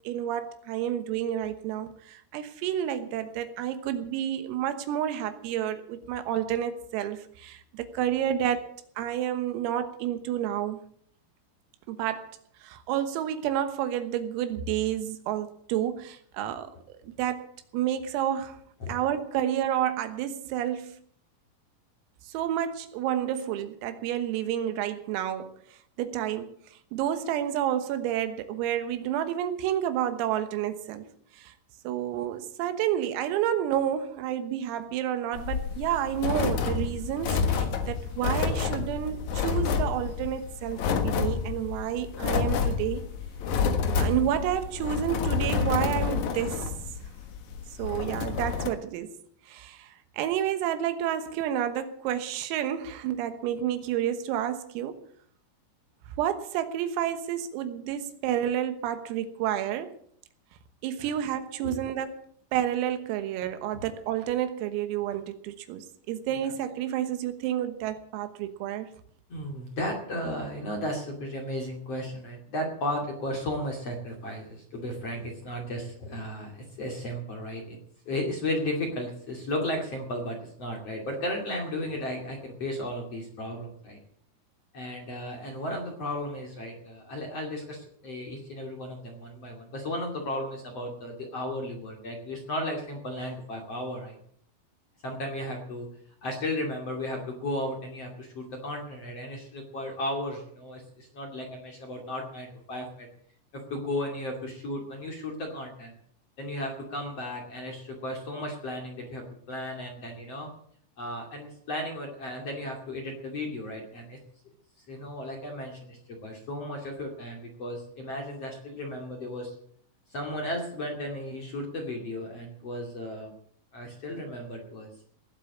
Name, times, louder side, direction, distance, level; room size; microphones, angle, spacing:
voice 1, 0.1-10.8 11.9-17.5 17.7-18.6 18.9-21.0 22.3-26.6 26.9-31.1 31.3-31.5 31.9-43.1 44.0-46.7 47.8-49.2 49.5-55.0 56.2-59.9 60.8-68.9, right 10 dB, 85° right, 3.9 m, -30 dB
sound 1, 35.3-48.7, left 6 dB, 80° left, 1.7 m, -29 dB
voice 2, 69.3-77.8 78.1-84.0 84.7-94.2 95.0-95.9 96.2-103.1 103.5-105.9 106.4-110.5 111.0-114.2 114.9-119.5 120.1-123.3 123.7-125.1, left 1 dB, 40° left, 2.6 m, -34 dB
19.0 x 8.2 x 8.4 m
omnidirectional pair, 6.0 m